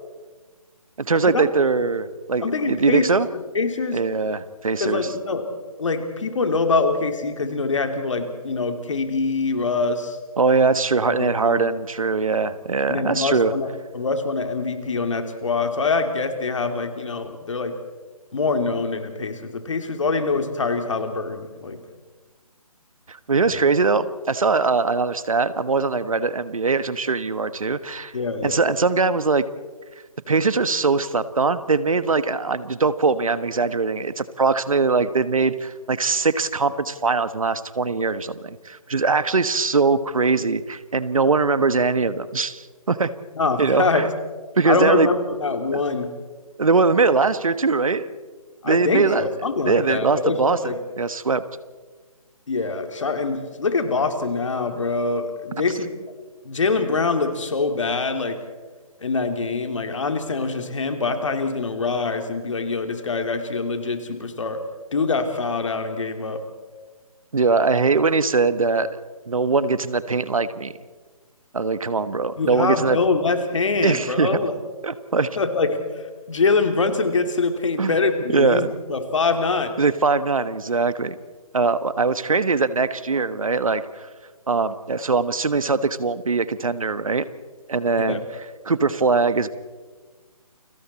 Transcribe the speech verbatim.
In terms of like, like their like, I'm thinking do you think so? Pacers. Yeah, Pacers. Like, you know, like people know about O K C because you know they had people like you know K D, Russ. Oh yeah, that's true. They had Harden. True. Yeah, yeah, that's Russ true. Won, Russ won an M V P on that squad, so I guess they have like you know they're like more known than the Pacers. The Pacers, all they know is Tyrese Halliburton. Like, but you know what's crazy though? I saw uh, another stat. I'm always on like Reddit N B A, which I'm sure you are too. Yeah. And yeah. so and some guy was like, the Pacers are so slept on. They've made like, uh, don't quote me, I'm exaggerating. It's approximately like they've made like six conference finals in the last twenty years or something, which is actually so crazy. And no one remembers any of them. oh, you know? Nice. Because I don't they remember like, that one. They, well, they made it last year too, right? They I think made so. Something yeah, like they that. lost to Boston. They got swept. Yeah, and look at Boston now, bro. Jaylen Brown looked so bad, like, in that game. Like, I understand it was just him, but I thought he was going to rise and be like, yo, this guy's actually a legit superstar. Dude got fouled out and gave up. Yeah, I hate when he said that no one gets in the paint like me. I was like, come on, bro. No one gets in the no left hand, bro. like, like Jalen Brunson gets to the paint better than yeah. him. He's about five nine. He's like five nine, exactly. Uh, what's crazy is that next year, right? Like, um, yeah, so I'm assuming Celtics won't be a contender, right? And then yeah. Cooper Flag is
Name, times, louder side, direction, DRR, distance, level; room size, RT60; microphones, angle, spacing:
voice 1, 1.0-3.3 3.9-5.1 10.4-13.5 23.1-28.1 28.4-29.4 30.3-43.1 43.6-44.1 44.6-45.1 45.7-45.8 46.6-48.1 48.6-49.3 49.6-50.6 51.0-51.4 67.3-68.9 69.3-70.7 71.5-73.0 73.8-74.4 74.8-75.3 77.8-78.0 78.3-78.7 79.8-81.2 81.5-84.1 84.5-87.3 87.7-88.2 88.6-89.5, right 4 dB, 65° right, 14 dB, 1.4 m, -21 dB
voice 2, 2.4-3.1 3.3-4.0 4.8-5.5 5.8-10.2 11.1-11.7 12.9-17.8 18.3-21.8 23.5-23.6 28.1-28.6 43.4-44.1 44.6-46.1 48.6-50.8 52.5-55.9 56.4-58.4 59.0-64.6 64.9-66.4 72.4-74.6 75.4-79.7 88.1-88.2, left 4 dB, 55° left, 6 dB, 2.8 m, -24 dB
29.5 x 22.5 x 4.3 m, 1.4 s
figure-of-eight pair, 150°, 19 cm